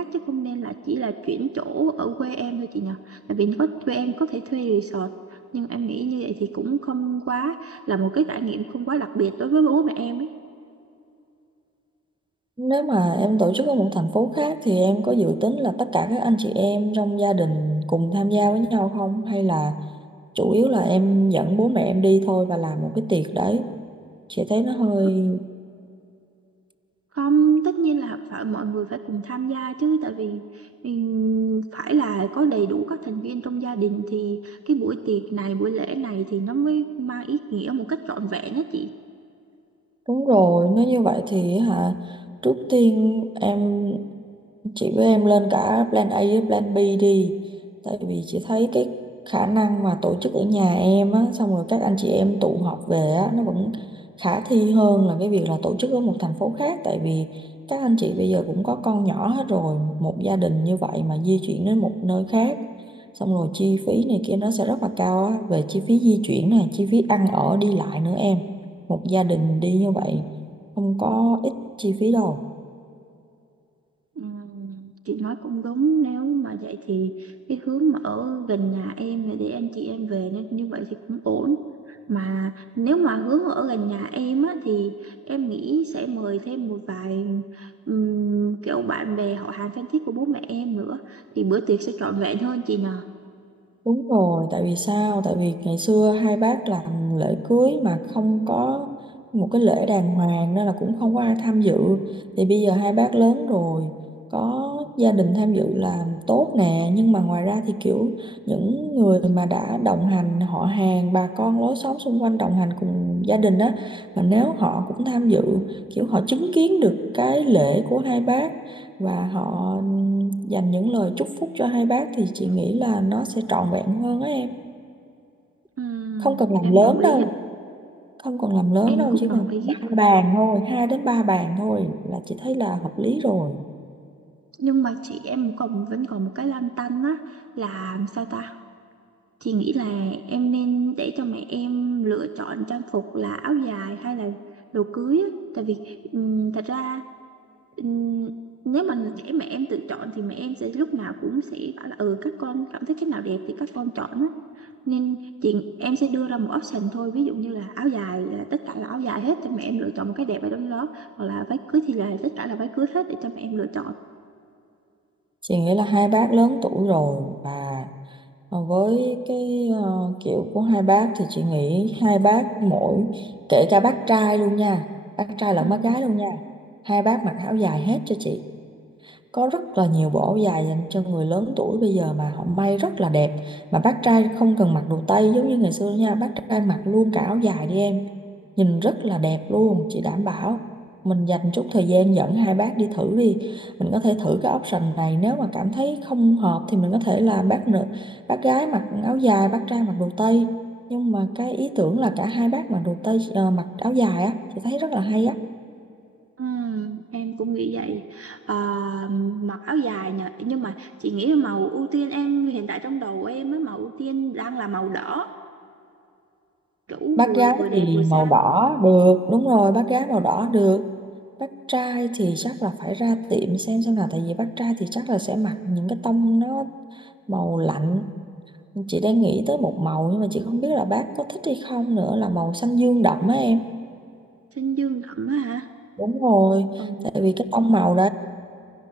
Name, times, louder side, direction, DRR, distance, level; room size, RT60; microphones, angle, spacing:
voice 1, 0.0-10.3 27.1-38.9 74.2-81.6 81.9-93.0 125.8-127.2 128.9-129.7 134.6-138.5 139.4-144.4 144.7-147.0 147.8-148.3 148.6-154.3 154.6-163.9 175.6-175.9 206.4-215.3 216.9-218.3 220.4-220.6 234.5-235.7 236.8-237.1, right 6 dB, 45° right, 12 dB, 1.1 m, -25 dB
voice 2, 12.6-19.8 20.4-23.7 24.3-25.5 40.1-42.2 42.4-44.1 44.6-47.4 47.8-49.0 49.3-53.8 54.2-57.3 57.7-62.6 63.2-68.5 68.9-70.3 70.8-72.4 93.9-98.9 99.3-103.9 104.3-124.6 126.2-127.3 128.2-133.6 165.5-167.9 168.5-174.9 175.2-176.4 176.9-178.4 179.0-188.1 188.6-190.6 191.0-200.5 200.9-205.4 217.2-220.9 221.4-226.7 227.3-228.1 228.8-233.7 236.0-236.9 237.1-238.1, right 1 dB, 15° right, 11 dB, 1.9 m, -21 dB
29.0 x 23.5 x 7.7 m, 2.6 s
supercardioid pair, 40°, 34 cm